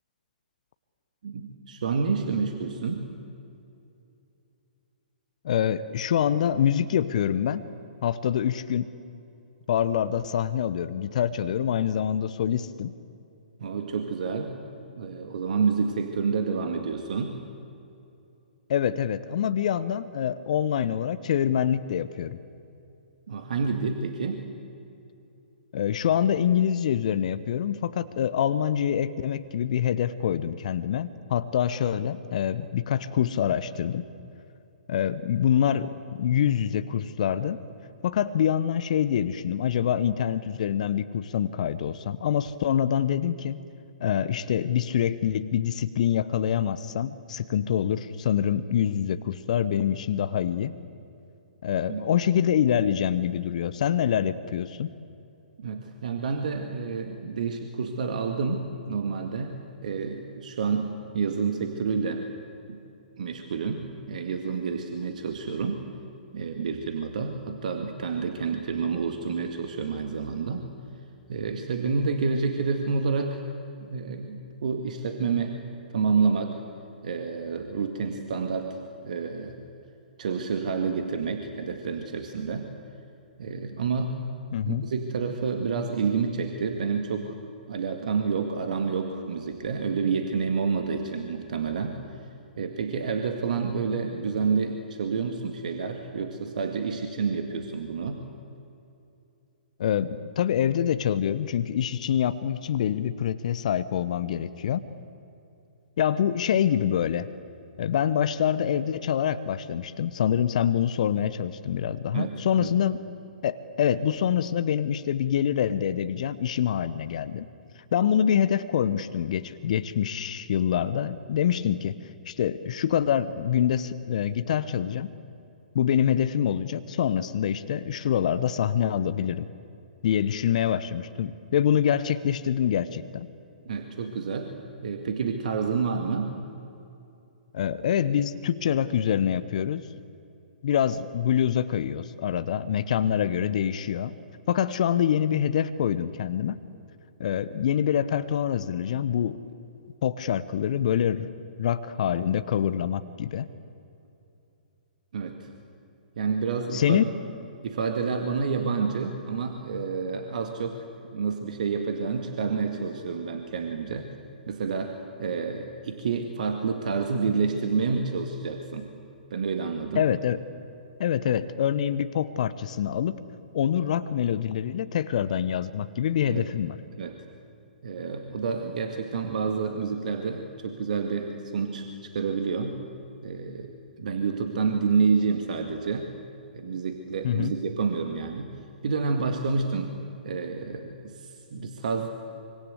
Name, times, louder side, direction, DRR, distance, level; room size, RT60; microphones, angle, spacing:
voice 1, 1.2-3.1 13.6-14.6 15.0-17.4 23.3-24.4 51.9-52.1 55.6-59.5 59.8-62.3 62.7-62.8 63.2-65.8 66.3-70.7 71.3-73.4 73.8-75.6 75.9-76.6 77.0-79.6 80.2-82.7 83.4-84.2 84.7-87.4 87.7-92.0 92.6-98.2 112.1-112.7 133.7-134.5 134.8-136.4 155.1-155.5 156.2-157.0 157.6-160.9 161.1-164.1 164.5-168.9 169.3-170.0 176.3-176.5 177.0-177.2 177.8-182.8 183.2-183.7 184.0-186.1 186.5-188.5 188.8-189.9 190.2-192.1, right 5 dB, 55° right, 5 dB, 2.1 m, -29 dB
voice 2, 5.4-7.6 8.0-8.9 9.7-12.9 18.7-22.4 25.7-34.1 34.9-37.6 38.0-43.6 44.0-50.7 51.6-54.9 84.5-84.9 99.8-104.8 106.0-107.3 107.8-113.0 113.4-117.5 117.9-121.9 122.2-125.1 125.7-129.5 130.0-133.3 137.5-139.8 140.6-144.1 144.5-146.6 147.2-149.4 150.0-151.3 151.6-153.5 156.7-157.0 169.9-170.4 171.0-173.2 173.5-176.8 187.2-187.6, left 9 dB, 50° left, 13 dB, 1.0 m, -25 dB
25.0 x 25.0 x 8.2 m, 2.7 s
figure-of-eight pair, 120°, 5 cm